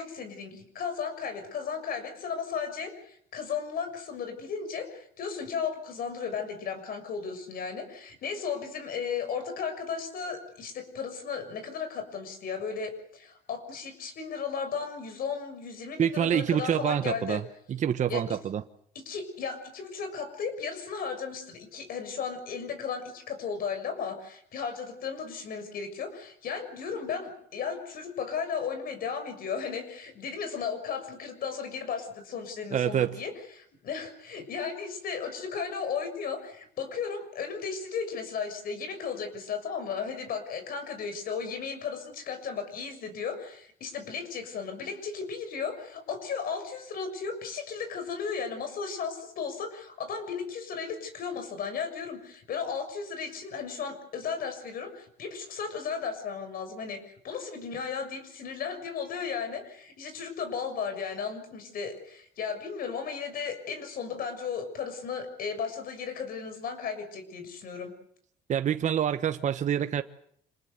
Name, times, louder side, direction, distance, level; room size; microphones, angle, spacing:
voice 1, 0.0-17.4 18.1-18.4 18.9-67.9, left 6 dB, 60° left, 6.8 m, -35 dB
voice 2, 16.0-17.4 17.7-18.6 32.7-33.1 68.5-70.0, right 9 dB, 45° right, 1.1 m, -26 dB
27.0 x 20.5 x 8.1 m
cardioid pair, 110°, 17 cm